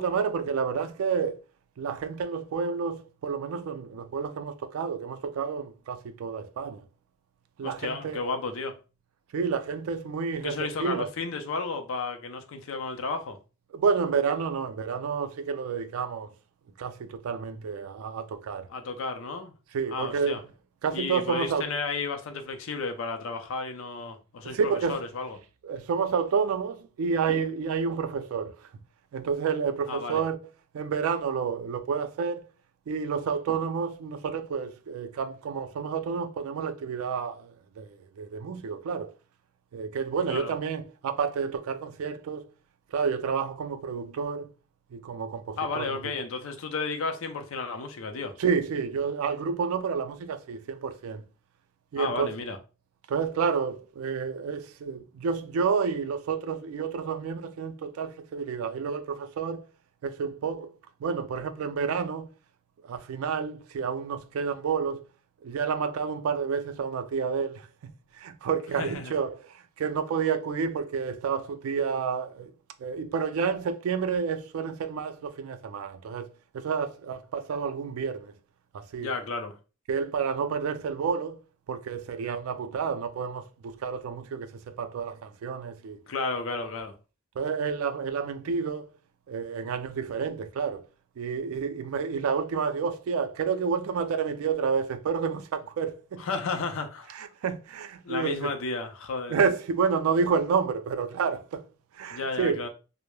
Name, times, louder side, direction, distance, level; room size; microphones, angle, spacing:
voice 1, 0.0-1.4 1.8-6.8 7.6-8.2 9.3-11.1 13.7-16.3 16.8-18.7 19.7-20.4 20.8-21.7 24.5-25.0 25.6-28.7 29.1-30.4 30.7-32.5 32.9-39.1 39.7-42.5 42.9-44.5 44.9-46.0 48.4-51.2 51.9-52.3 53.1-59.7 60.0-60.7 61.0-62.3 62.8-65.0 65.4-72.5 72.8-76.3 76.5-78.3 78.7-79.1 79.9-81.4 81.7-86.0 87.4-88.9 89.3-90.8 91.2-96.2 97.1-98.5 99.3-101.6 101.9-102.6, right 6 dB, 80° right, 0.3 m, -30 dB
voice 2, 7.6-8.8 10.4-13.4 18.7-19.5 19.9-20.4 20.9-25.4 29.9-30.2 40.3-40.5 45.6-48.4 52.0-52.6 68.8-69.1 79.0-79.6 86.1-86.9 96.2-97.2 98.0-99.4 102.1-102.7, left 4 dB, 65° left, 0.5 m, -33 dB
2.2 x 2.0 x 3.0 m
head